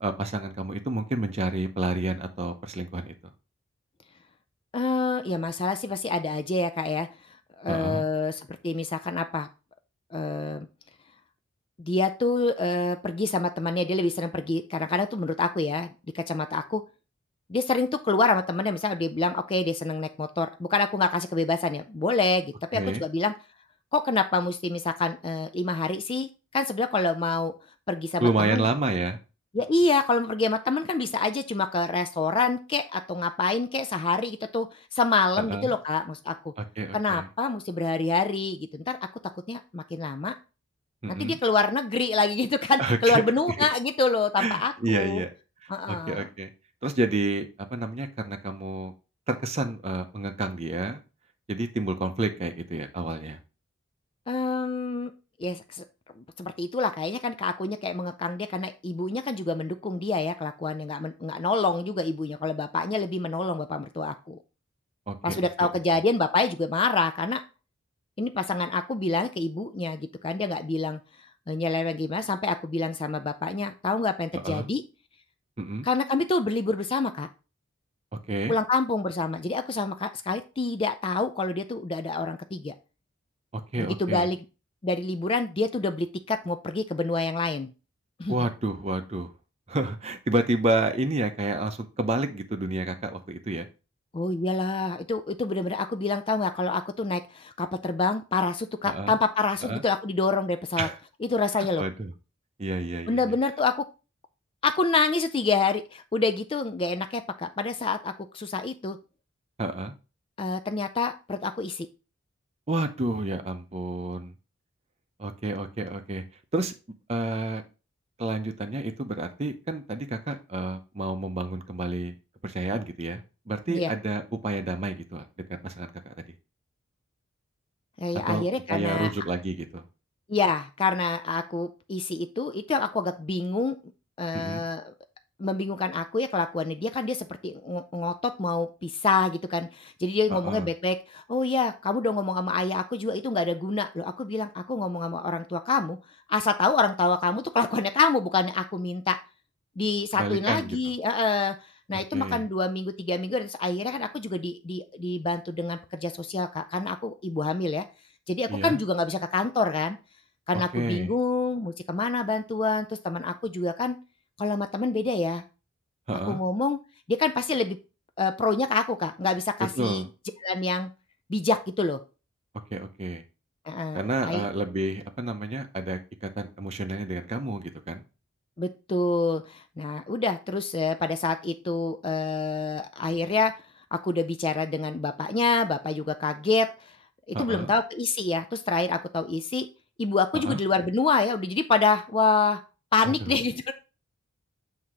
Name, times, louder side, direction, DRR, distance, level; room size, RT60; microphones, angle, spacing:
voice 1, 0.0-3.1 7.7-8.1 22.7-23.0 28.2-29.2 35.4-35.7 36.8-37.3 41.0-41.4 42.8-43.2 43.6-43.7 44.4-45.3 45.6-46.5 46.8-48.9 49.3-51.0 51.5-53.4 65.1-65.7 74.3-74.7 75.6-75.9 78.3-78.5 83.5-84.3 88.3-89.3 89.7-93.7 98.8-99.1 99.6-99.8 100.8-101.0 101.6-102.1 102.6-103.2 109.6-109.9 112.7-114.3 115.2-116.2 116.5-116.7 117.1-117.6 118.2-122.1 122.4-125.3 125.6-126.1 128.3-129.8 134.3-134.6 140.4-140.7 150.2-150.7 152.1-152.4 158.5-158.8 160.7-161.1 166.1-166.4 169.8-170.1 172.7-173.2 173.9-178.0 187.3-187.7 190.3-190.6 193.0-193.3, right 2 dB, 30° right, 8 dB, 0.6 m, -29 dB
voice 2, 4.7-7.1 7.6-9.5 10.1-10.7 11.8-15.9 16.1-16.8 17.5-23.3 23.9-27.5 27.9-28.7 29.5-36.5 36.9-39.0 39.5-40.3 41.1-45.2 45.7-46.3 54.3-55.1 55.4-55.8 56.2-64.4 65.2-67.4 68.2-71.0 71.5-74.8 75.8-77.3 78.5-82.7 83.8-84.4 84.8-87.7 88.2-88.4 94.1-100.9 101.2-101.8 103.1-103.9 104.6-109.0 110.4-111.9 123.7-123.9 128.0-129.1 130.3-133.8 134.2-134.9 135.4-146.0 146.3-149.2 149.8-151.6 151.9-157.8 158.3-160.0 160.5-164.0 164.4-165.4 166.3-166.8 167.1-167.8 168.2-170.0 170.4-170.9 171.3-172.0 173.7-174.5 178.6-183.5 183.9-187.0 187.3-189.7 190.0-192.6 192.9-193.7, left 3 dB, 25° left, 9 dB, 0.3 m, -27 dB
7.7 x 2.8 x 4.8 m, 0.32 s
head